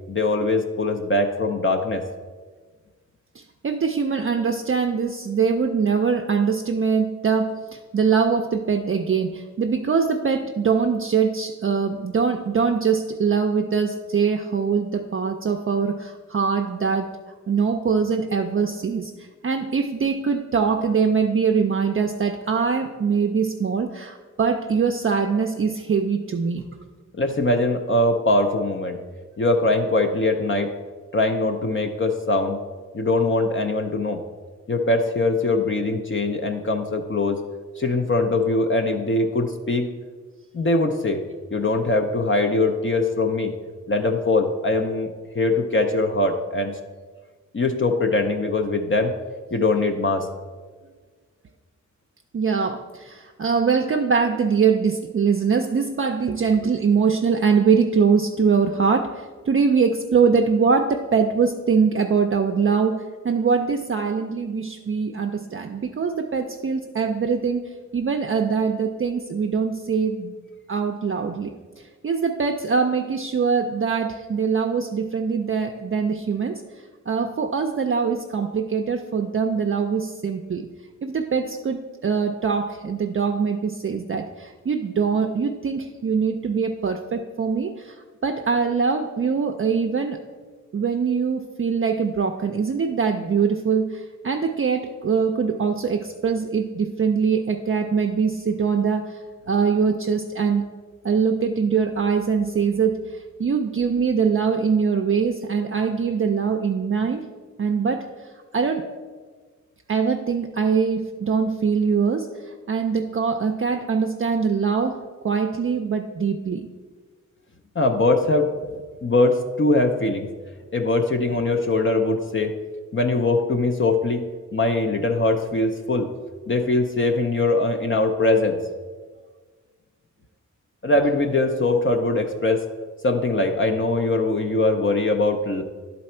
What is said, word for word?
They always pull us back from darkness. If the human understand this, they would never underestimate the the love of the pet again. The, because the pet don't judge, uh, don't don't just love with us. They hold the parts of our heart that no person ever sees. And if they could talk, they might be a reminder us that I may be small, but your sadness is heavy to me. Let's imagine a powerful moment. You are crying quietly at night, trying not to make a sound. You don't want anyone to know. Your pet hears your breathing change and comes up close, sit in front of you, and if they could speak, they would say, "You don't have to hide your tears from me. Let them fall. I am here to catch your heart." And you stop pretending because with them, you don't need mask. Yeah. Uh, welcome back, the dear dis- listeners. This part be gentle, emotional, and very close to our heart. Today, we explore that what the pet was think about our love and what they silently wish we understand. Because the pets feels everything, even uh, that the things we don't say out loudly. Yes, the pets are making sure that they love us differently tha- than the humans. Uh, for us, the love is complicated. For them, the love is simple. If the pets could uh, talk, the dog maybe says that you don't, you think you need to be a perfect for me, but I love you even when you feel like a broken. Isn't it that beautiful? And the cat uh, could also express it differently. A cat might be sit on the uh, your chest and uh, look it into your eyes and says that you give me the love in your ways and I give the love in mine. And but I don't ever think I don't feel yours. And the co- uh, cat understand the love quietly but deeply. Ah, birds have birds too have feelings. A bird sitting on your shoulder would say, "When you walk to me softly, my little heart feels full." They feel safe in your uh, in our presence. A rabbit with their soft heart would express something like, "I know you are you are worried about l-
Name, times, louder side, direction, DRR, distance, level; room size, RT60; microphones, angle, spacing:
voice 1, 0.0-2.0 27.1-29.0 29.4-30.7 31.1-32.6 32.9-34.2 34.7-37.4 37.8-39.9 40.5-41.2 41.5-43.5 43.9-45.1 45.3-46.8 47.5-49.1 49.5-50.3 117.8-118.5 119.0-120.3 120.7-122.5 122.9-124.2 124.5-126.1 126.5-128.6 130.8-132.6 133.0-135.6, left 2 dB, 40° left, 4 dB, 0.6 m, -22 dB
voice 2, 3.6-7.6 7.9-17.1 17.5-19.1 19.4-26.7 52.3-59.1 59.5-67.6 67.9-70.4 70.7-71.5 72.0-76.6 77.1-80.6 81.0-87.9 88.2-90.2 90.7-93.9 94.2-99.0 99.5-100.6 101.0-103.0 103.4-107.2 107.6-108.0 108.5-108.8 109.9-112.3 112.7-115.0 115.2-116.7, right 5 dB, 45° right, 4 dB, 0.4 m, -22 dB
10.5 x 4.1 x 4.3 m, 1.4 s
wide cardioid pair, 75°, 30 cm